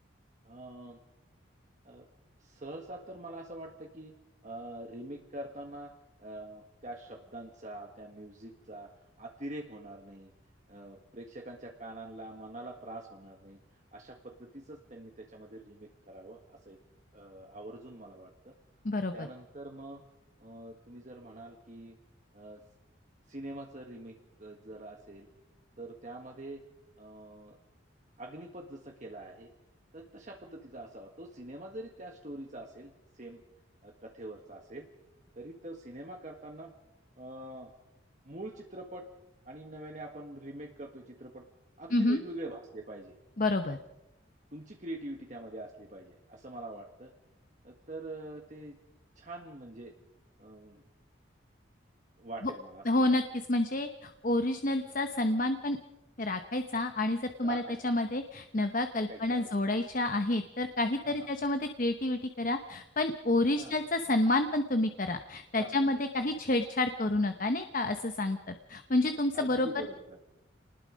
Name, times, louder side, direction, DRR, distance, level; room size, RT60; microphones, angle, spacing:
voice 1, 0.4-1.0 1.8-2.1 2.4-4.2 4.4-8.9 9.2-10.3 10.7-13.6 13.9-16.8 17.1-18.6 19.1-20.0 20.4-22.0 22.3-22.6 23.3-25.3 25.8-26.6 27.0-27.6 28.2-29.5 29.9-33.4 33.8-34.9 35.4-36.7 37.2-37.7 38.2-39.1 39.4-41.4 41.8-43.2 44.5-47.1 47.6-48.8 49.2-49.9 50.4-50.8 52.2-53.1 57.4-57.8 59.1-59.5 61.0-61.3 63.6-63.8 65.6-66.4 69.3-70.2, right 1 dB, 40° right, 1 dB, 1.7 m, -44 dB
voice 2, 18.8-19.3 41.9-42.2 43.4-43.8 52.4-52.5 52.9-53.2 53.5-55.8 56.2-69.7, left 2 dB, 45° left, 7 dB, 1.0 m, -29 dB
27.0 x 20.0 x 5.2 m, 0.93 s
head